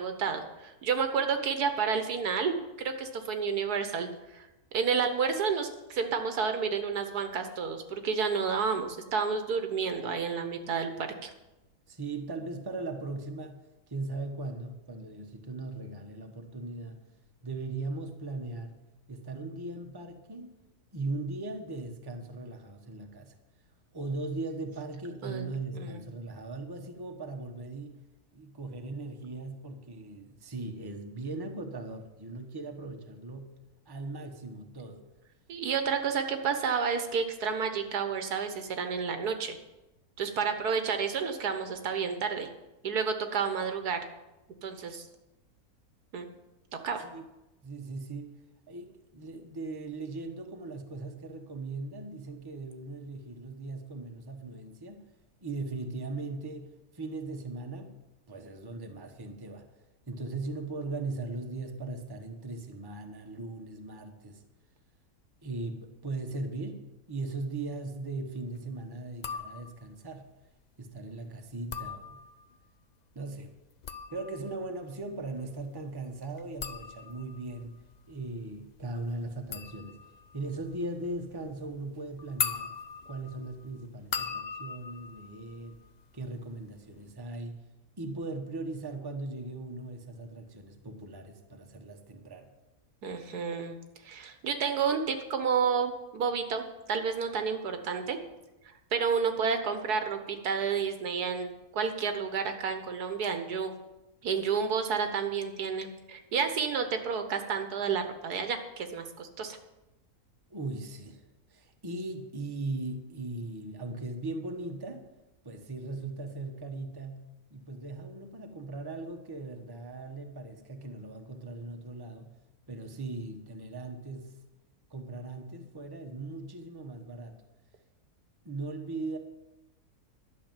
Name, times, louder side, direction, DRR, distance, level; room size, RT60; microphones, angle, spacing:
voice 1, 0.0-4.5 4.7-11.3 25.2-26.0 35.5-39.6 40.2-42.5 42.8-44.0 44.6-45.1 46.1-46.3 46.8-47.0 93.0-93.7 94.0-98.2 98.9-103.7 104.2-109.6, right 6 dB, 85° right, 7 dB, 1.7 m, -30 dB
voice 2, 11.9-13.6 13.9-17.0 17.4-18.7 19.1-20.6 20.9-23.3 23.9-28.0 28.3-33.5 33.9-35.0 47.0-47.3 47.6-48.4 48.7-55.0 55.4-57.9 58.3-59.7 60.1-64.4 65.4-70.3 70.8-72.2 73.1-73.5 74.1-77.8 78.1-80.0 80.3-82.7 83.1-85.8 86.1-87.6 88.0-92.5 110.5-111.2 111.5-115.0 115.4-117.2 117.5-122.3 122.7-124.3 124.9-127.4 128.4-129.2, right 2 dB, 15° right, 4 dB, 1.0 m, -39 dB
sound 1, 69.1-70.0 71.5-72.6 73.6-86.3 86.6-87.1, left 6 dB, 65° left, 0.4 m, -40 dB
11.5 x 6.5 x 9.1 m, 1.0 s
omnidirectional pair, 1.6 m